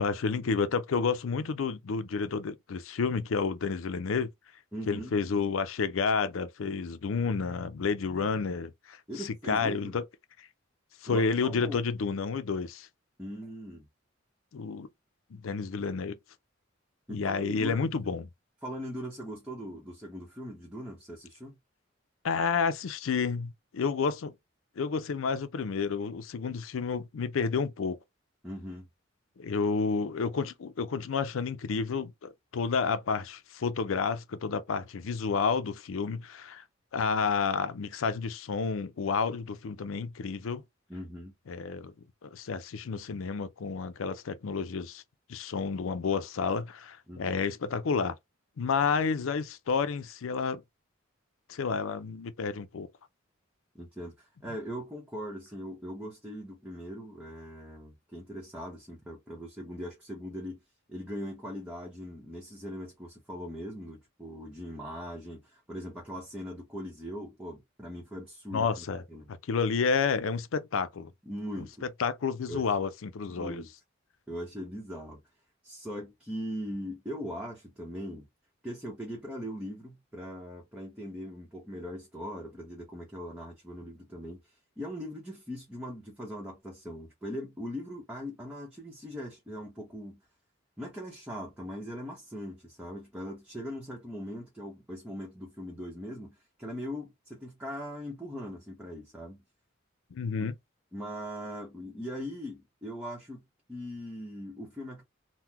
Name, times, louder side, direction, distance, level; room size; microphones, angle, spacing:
voice 1, 0.0-4.3 4.9-10.0 11.0-12.9 14.5-14.9 15.3-16.2 17.1-18.3 22.2-24.3 24.8-28.0 29.4-36.6 36.9-40.6 41.5-41.9 42.2-45.0 45.3-48.2 48.6-50.6 51.5-52.9 68.5-69.0 69.3-71.1 72.0-73.6 100.1-100.5, left 5 dB, 90° left, 0.5 m, -30 dB
voice 2, 4.7-5.2 9.1-10.0 11.1-11.8 13.2-13.8 17.1-17.9 18.6-21.6 28.4-28.9 40.9-41.3 47.1-47.4 53.7-60.6 60.9-69.3 71.2-71.9 72.5-72.7 73.3-73.7 74.3-75.2 75.6-78.3 78.6-84.4 84.8-90.2 90.8-99.4 100.4-100.5 100.9-103.4 103.7-105.0, equal, 5° right, 0.9 m, -40 dB
3.8 x 2.1 x 2.8 m
head